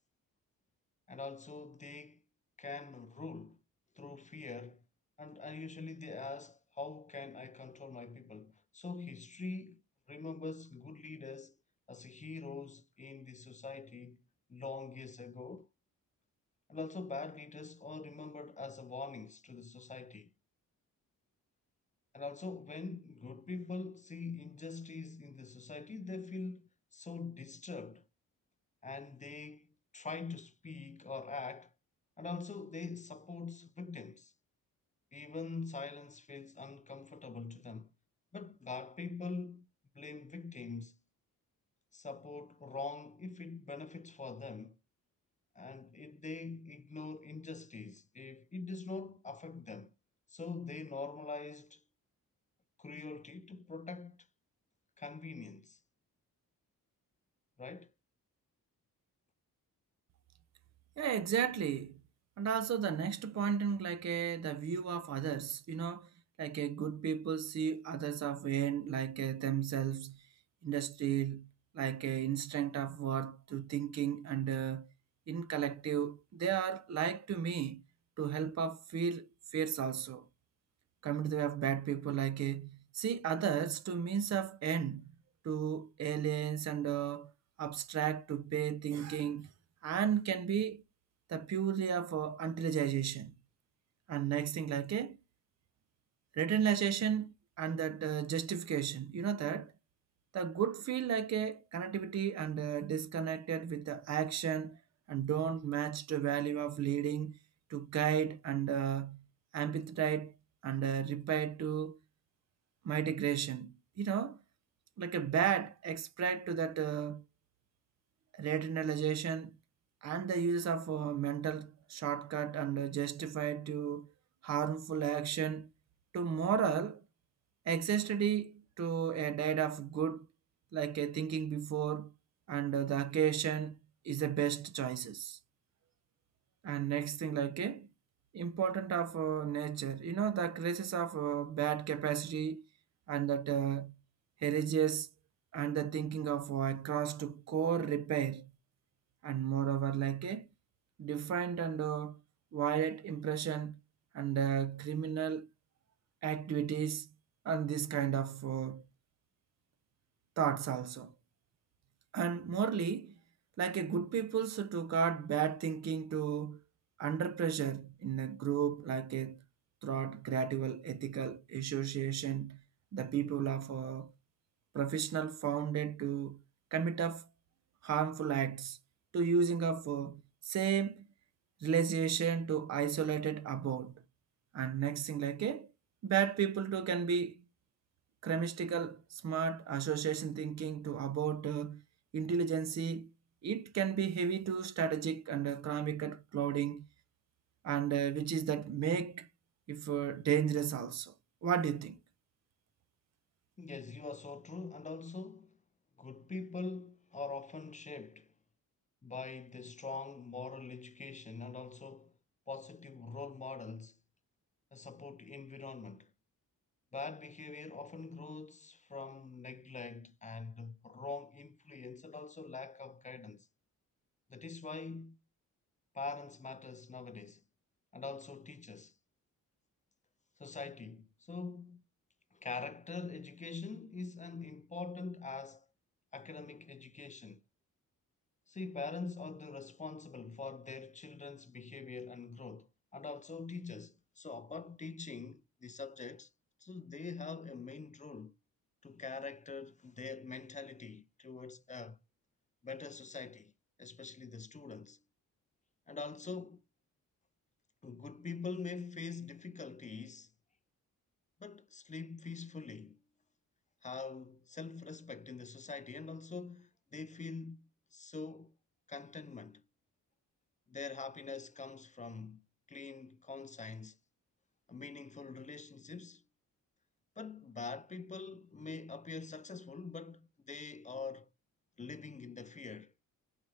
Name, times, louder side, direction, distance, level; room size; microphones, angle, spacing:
voice 1, 1.1-2.2 2.6-3.6 4.0-4.8 5.2-9.8 10.1-11.6 11.9-14.2 14.5-15.7 16.7-20.3 22.1-28.0 28.8-31.7 32.2-34.3 35.1-37.9 38.3-39.7 39.9-41.0 41.9-44.8 45.6-49.9 50.3-51.8 52.8-54.3 55.0-55.8 57.6-57.9 203.6-205.5 206.0-208.3 209.0-212.2 212.5-214.0 214.7-216.1 216.9-223.5 224.3-225.2 225.9-227.4 227.9-228.9 230.4-231.8 232.3-235.7 236.1-237.4 238.5-246.3 246.6-248.3 248.8-252.0 252.6-253.5 253.8-255.0 255.9-256.6 257.8-260.3 261.4-263.0 263.8-268.5 268.9-269.6 270.7-272.4 272.7-274.0 274.7-276.2 277.2-281.3 281.8-282.9, left 4 dB, 20° left, 0.5 m, -44 dB
voice 2, 61.0-62.0 62.4-66.1 66.4-70.2 70.6-74.9 75.3-77.8 78.2-80.3 81.0-85.1 85.4-87.3 87.6-89.5 89.8-90.8 91.3-93.4 94.1-95.2 96.3-99.7 100.3-104.8 105.1-107.4 107.7-109.3 109.5-110.3 110.6-112.0 112.8-114.4 115.0-117.2 118.3-119.6 120.0-124.1 124.4-125.7 126.1-127.0 127.7-130.3 130.7-132.1 132.5-133.8 134.0-135.4 136.6-137.9 138.3-142.6 143.1-144.0 144.4-145.1 145.5-148.5 149.2-150.5 151.0-152.2 152.5-153.8 154.1-155.5 156.2-157.1 157.4-158.8 160.4-161.1 162.1-163.1 163.6-166.6 167.0-169.4 169.8-172.6 172.9-174.1 174.7-176.4 176.7-177.3 177.8-178.8 179.1-181.1 181.6-184.0 184.5-185.7 186.0-187.4 188.2-191.8 192.1-193.1 193.4-196.9 197.6-199.3 199.7-201.1 201.4-202.0, right 8 dB, 45° right, 0.6 m, -33 dB
4.9 x 2.7 x 3.1 m
cardioid pair, 65°, 37 cm